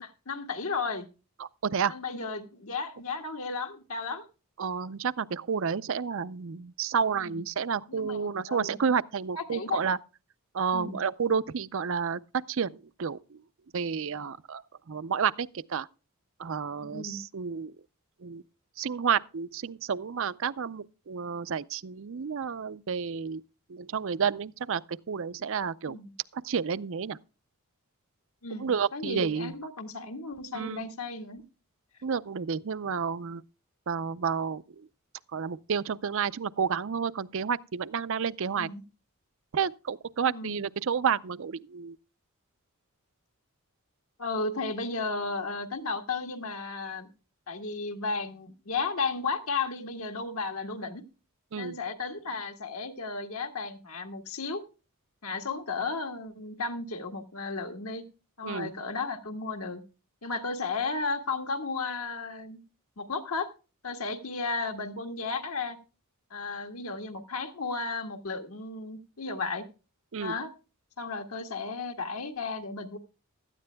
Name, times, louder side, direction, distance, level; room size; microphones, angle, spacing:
voice 1, 0.0-1.1 1.9-4.2 7.1-7.4 7.9-8.7 9.4-9.8 10.7-11.0 16.8-17.2 25.9-26.1 28.4-31.4 38.6-38.8 40.2-40.6 44.2-47.1 47.5-51.0 51.6-54.6 55.2-58.0 58.4-59.8 60.2-62.6 63.0-63.5 63.8-65.8 66.3-69.6 70.2-70.5 71.0-73.0, left 4 dB, 75° left, 1.8 m, -34 dB
voice 2, 1.4-1.9 4.6-10.0 10.5-12.2 12.5-13.4 13.7-14.6 14.9-15.9 16.4-17.7 18.2-18.4 18.8-23.4 23.7-26.0 26.3-27.2 28.6-29.5 30.5-30.9 32.0-33.4 33.9-34.9 35.3-38.7 39.5-42.0 51.5-51.8 58.4-58.7 70.1-70.4, right 6 dB, 60° right, 0.5 m, -30 dB
17.0 x 13.0 x 2.2 m
head